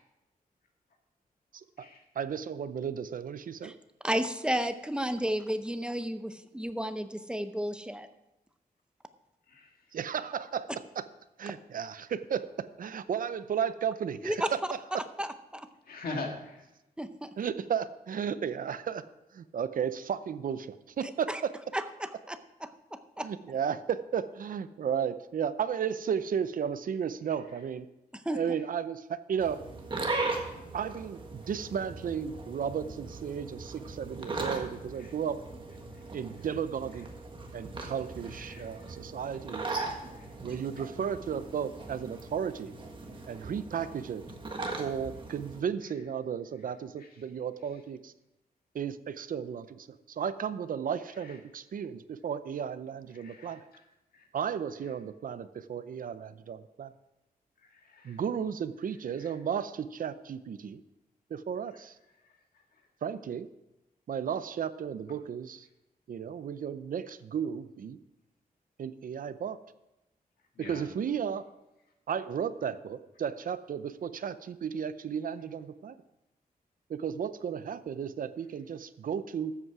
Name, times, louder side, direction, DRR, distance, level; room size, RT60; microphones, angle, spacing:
voice 1, 1.5-1.9 2.1-3.7 9.9-11.1 11.4-15.0 17.4-21.5 23.2-27.9 28.3-29.6 30.7-35.4 36.1-37.1 37.5-39.8 40.4-42.8 43.3-44.2 44.8-48.1 48.7-53.6 54.3-56.9 58.0-60.8 61.3-62.0 63.0-63.5 64.1-65.7 66.1-68.0 68.8-69.6 70.6-71.4 72.1-76.0 76.9-79.6, right 7 dB, 65° right, 13 dB, 0.5 m, -34 dB
voice 2, 4.0-8.1 14.2-14.5 15.2-15.3 15.5-15.7 17.0-17.3 21.7-21.8 22.3-23.3 28.3-28.4, equal, 5° right, 9 dB, 0.6 m, -32 dB
voice 3, 15.9-16.6 38.5-38.7 39.8-40.3 53.1-53.6 54.1-54.3 57.7-58.2 70.6-70.8, left 3 dB, 75° left, 2 dB, 1.9 m, -41 dB
sound 1, 29.4-45.6, right 3 dB, 35° right, 1.5 m, -39 dB
13.5 x 8.1 x 4.7 m, 0.93 s
wide cardioid pair, 160°, 15 cm